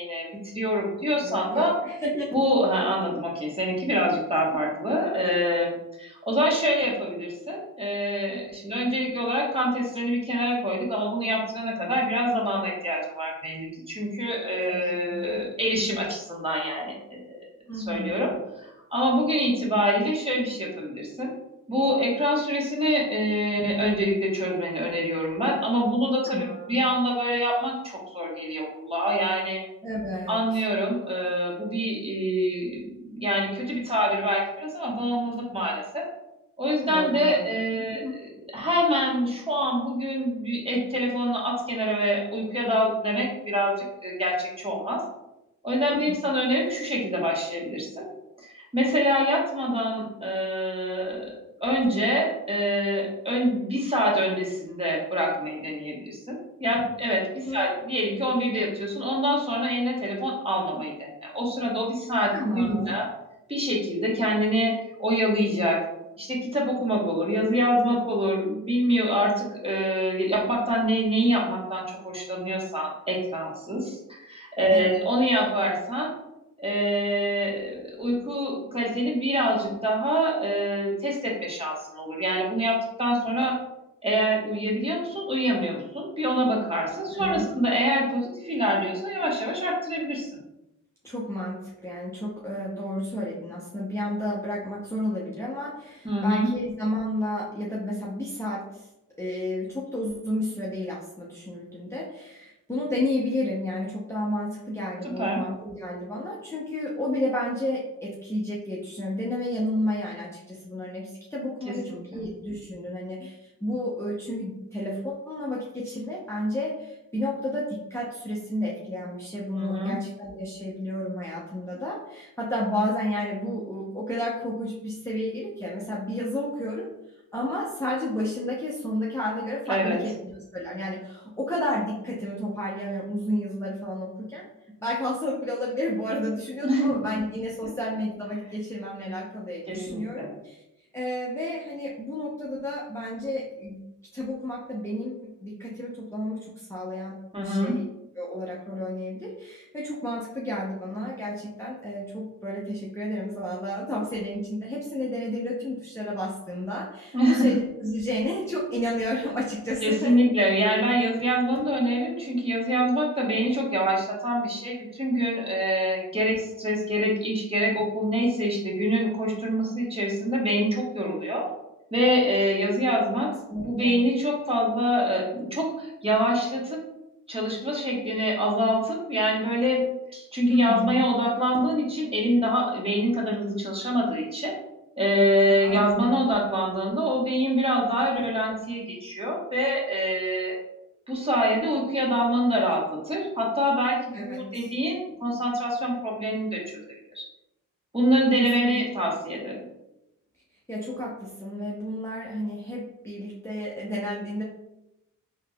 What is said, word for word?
Eee, bitiriyorum diyorsan da bu Ha, anladım, okay. Seninki birazcık daha farklı. Eee, o zaman şöyle yapabilirsin. Eee, şimdi öncelikli olarak kan testlerini bir kenara koyduk ama bunu yaptırana kadar biraz zamana ihtiyacın var belli ki. Çünkü, eee, erişim açısından yani, eee, Hı hı. söylüyorum. Ama bugün itibariyle şöyle bir şey yapabilirsin. Bu ekran süresini, eee, öncelikle çözmeni öneriyorum ben ama bunu da tabii bir Tamam. anda böyle yapmak çok zor geliyor kulağa. Yani Evet. anlıyorum, eee, bu bir, iii, yani kötü bir tabir belki biraz ama bağımlılık maalesef. O yüzden de, Doğru. eee, hemen şu an bugün bir et telefonunu at kenara ve uykuya dal demek birazcık, eee, gerçekçi olmaz. O Hı yüzden benim hı. sana önerim şu şekilde başlayabilirsin. Mesela yatmadan, eee, önce, eee, ön bir saat öncesinde bırakmayı deneyebilirsin. Ya, evet, bir saat diyelim ki on birde yatıyorsun, ondan sonra eline telefon almamayı dene. O sırada o bir saat Tamam. boyunca bir şekilde kendini oyalayacak, işte, kitap okumak olur, yazı yazmak olur, bilmiyor artık, eee, yapmaktan ne neyi yapmaktan çok hoşlanıyorsan ekransız, eee, Evet. onu yaparsan, eee, uyku kaliteni birazcık daha, eee, test etme şansın olur. Yani bunu yaptıktan sonra eğer uyuyabiliyor musun, uyuyamıyor musun? Bir ona bakarsın. Evet. Sonrasında eğer pozitif ilerliyorsa yavaş yavaş arttırabilirsin. Çok mantıklı, yani, çok, eee, doğru söyledin aslında. Bir anda bırakmak zor olabilir ama Hı hı. belki zamanla ya da mesela bir saat, eee, çok da uzun bir süre değil aslında düşünüldüğünde. Bunu deneyebilirim, yani, çok daha mantıklı geldi bu, Süper. makul geldi bana. Çünkü o bile bence etkileyecek diye düşünüyorum. Deneme yanılma, yani, açıkçası bunların hepsi. Kitap okumayı çok Kesinlikle. iyi düşündün. Hani, bu, ııı, çünkü telefonla vakit geçirmek bence bir noktada dikkat süresini de etkileyen bir şey. Hı Bunu hı. gerçekten yaşayabiliyorum hayatımda da. Hatta bazen, yani, bu, uuu, o kadar korkunç bir seviyeye geliyor ki mesela bir yazı okuyorum ama sadece başındaki sonundaki harfe göre farklı bir Evet. kelime söyler. Yani, o kadar dikkatimi toparlayamıyorum uzun yazıları falan okurken. Belki hastalık bile olabilir bu arada düşünüyordum ama ben yine sosyal medyada vakit geçirmemle alakalı diye düşünüyorum. Kesinlikle. Eee, ve, hani, bu noktada da bence, ııı, kitap okumak da benim dikkatimi toplamamı çok sağlayan Hı bir hı. şey, eee, olarak rol oynayabilir ve çok mantıklı geldi bana. Gerçekten, eee, çok, böyle, teşekkür ederim sana da tavsiyelerin için de. Hepsini denediğimde, tüm tuşlara bastığımda bu sürecin çözüleceğine çok inanıyorum açıkçası. Kesinlikle. Yani, ben yazı yazmanı da öneririm çünkü yazı yazmak da beyni çok yavaşlatan bir şey. Bütün gün, eee, gerek stres, gerek iş, gerek okul neyse, işte, günün koşturması içerisinde beyin çok yoruluyor ve, eee, yazı yazmak bu Kesinlikle. beyni çok fazla, eee, çok yavaşlatıp çalışma şeklini azaltıp, yani, böyle, çünkü Hı hı. yazmaya odaklandığın için elin daha beynin kadar hızlı çalışamadığı için, eee, yazmana Aynen. odaklandığında o beyin biraz daha rölantiye geçiyor ve, eee, bu sayede uykuya dalmanı da rahatlatır. Hatta belki bu Evet. dediğin konsantrasyon problemini de çözebilir. Bunları denemeni Kesinlikle. tavsiye ederim. Ya, çok haklısın ve bunlar, hani, hep birlikte, eee, denendiğinde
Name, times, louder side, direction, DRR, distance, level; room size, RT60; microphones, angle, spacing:
voice 1, 0.0-1.8 2.3-17.4 17.8-18.3 18.9-21.3 21.7-29.6 30.3-36.0 36.6-38.2 38.5-45.0 45.6-48.0 48.4-63.1 63.5-65.8 66.2-76.1 76.6-83.5 84.0-90.3 96.0-96.5 105.0-105.4 111.6-112.2 119.6-120.0 129.7-130.0 136.6-136.9 139.7-140.3 147.3-147.8 157.1-157.5 159.8-171.5 171.9-173.3 173.6-176.8 177.3-184.5 185.0-190.5 191.1-196.6 197.1-197.2 197.9-199.6, equal, 15° right, -3 dB, 1.1 m, -25 dB
voice 2, 1.2-2.3 14.7-15.3 17.7-18.4 26.3-26.8 29.8-30.4 36.8-37.5 37.9-38.2 45.9-46.0 57.4-57.6 62.3-63.0 74.7-75.0 87.1-87.5 91.0-98.9 99.2-126.8 127.3-134.4 134.8-140.6 140.9-143.8 144.1-147.1 147.4-147.8 148.1-160.2 173.5-173.9 180.5-181.1 185.6-186.4 194.1-194.7 198.4-198.8 200.7-204.4, left 1 dB, 10° left, -5 dB, 0.7 m, -31 dB
3.7 x 2.8 x 2.3 m, 0.90 s
cardioid pair, 55°, 33 cm